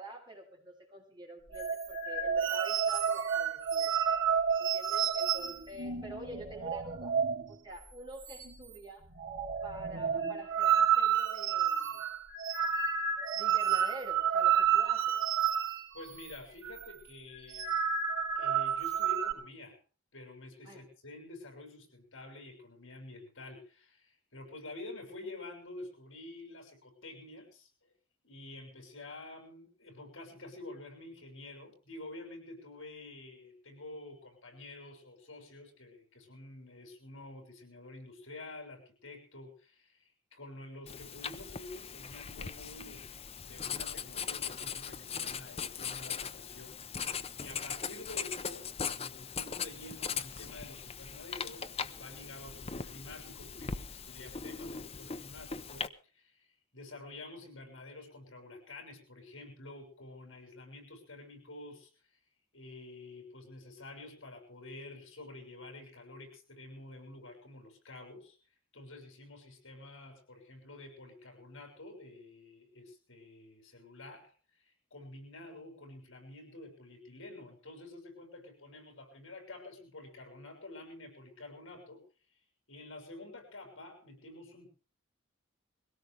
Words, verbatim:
pero pues no se consiguieron clientes porque el mercado ya estaba como establecido, ¿entiendes? Entonces, pero oye, yo tengo una duda, o sea, uno que estudia para, para hacer diseño de, de invernaderos, o sea, lo que tú haces. Pues mira, fíjate que eh, yo estudié economía, pero me Ay, especialicé en desarrollo sustentable y economía ambiental. Pero pues la vida me fue llevando, descubrí las ecotecnias y empecé a eh, pues, casi casi volverme ingeniero. Digo, obviamente tuve, tengo compañeros o socios que, que son, es uno diseñador industrial, arquitecto, con lo- los que pudimos ir enseñando de, de una tecnología específica que se llama el tema de la precisión. Y a partir de eso, pues nos pusimos de lleno en el tema de los invernaderos, va ligado al cambio climático, tuvimos que estudiar temas del cambio climático. Desarrollamos invernaderos contra huracanes, por ejemplo, con aislamientos térmicos eh, pues necesarios para poder sobrellevar el calor extremo de un lugar como Los Cabos. Entonces hicimos sistemas, por ejemplo, de policarbonato de, este, celular combinado con inflamiento de polietileno. Entonces, haz de cuenta que ponemos la primera capa es un policarbonato, lámina de policarbonato, y en la segunda capa metemos un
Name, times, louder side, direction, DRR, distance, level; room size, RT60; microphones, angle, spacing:
voice 1, 0.0-4.2 4.6-7.2 7.5-9.0 9.6-12.0 13.4-15.2 20.6-20.8, right 1 dB, 20° right, -2 dB, 6.8 m, -47 dB
sound 1, 1.5-7.5 7.8-7.9 8.2-8.8 9.0-16.4 16.6-16.9 17.3-19.3, right 8 dB, 70° right, 3.8 m, -30 dB
voice 2, 15.9-17.8 18.4-19.8 20.1-27.9 28.2-43.2 43.4-48.7 49.0-51.7 52.0-62.2 62.5-68.4 68.7-82.0 82.3-82.4 82.7-84.7, left 2 dB, 65° left, 4 dB, 6.8 m, -49 dB
Writing, 40.9-55.9, left 6 dB, 30° left, 0.7 m, -40 dB
22.5 x 17.0 x 3.5 m, 0.37 s
head